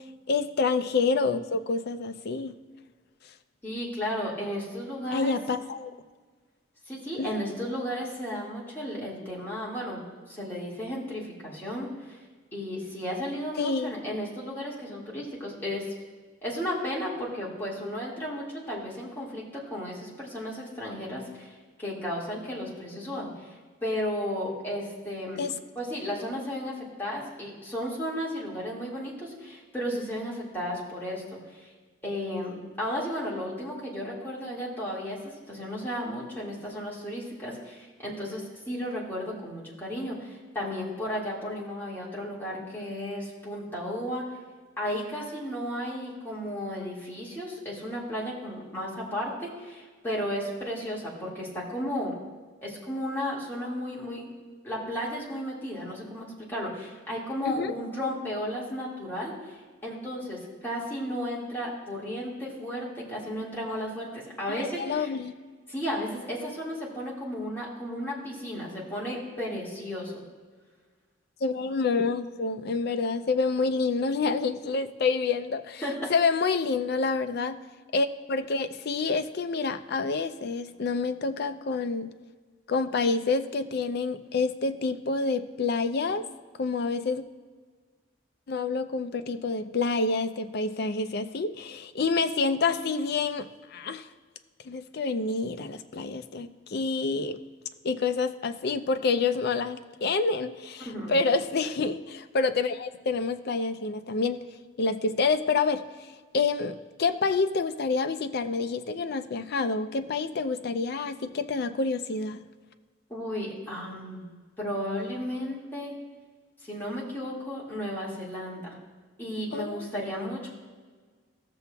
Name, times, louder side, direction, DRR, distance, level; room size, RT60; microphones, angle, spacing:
voice 1, 0.3-2.5 5.1-5.9 7.2-7.5 13.6-14.0 25.4-25.5 57.4-57.7 64.5-65.3 71.4-75.8 76.1-77.6 77.9-82.1 82.7-86.3 86.6-87.2 88.5-94.1 94.6-97.4 97.8-104.4 104.8-106.1 106.3-112.4 119.5-119.9, left 4 dB, 55° left, 9 dB, 0.4 m, -28 dB
voice 2, 3.6-5.4 6.9-12.2 12.5-15.9 16.4-19.4 19.7-23.5 23.8-25.5 25.8-31.7 32.0-44.2 44.8-52.2 52.6-54.3 54.6-65.1 65.7-70.1 75.8-75.9 100.8-101.1 113.1-114.3 114.6-115.9 116.6-118.8 119.2-120.5, equal, 10° left, -6 dB, 2.0 m, -34 dB
15.5 x 6.8 x 2.3 m, 1.4 s
head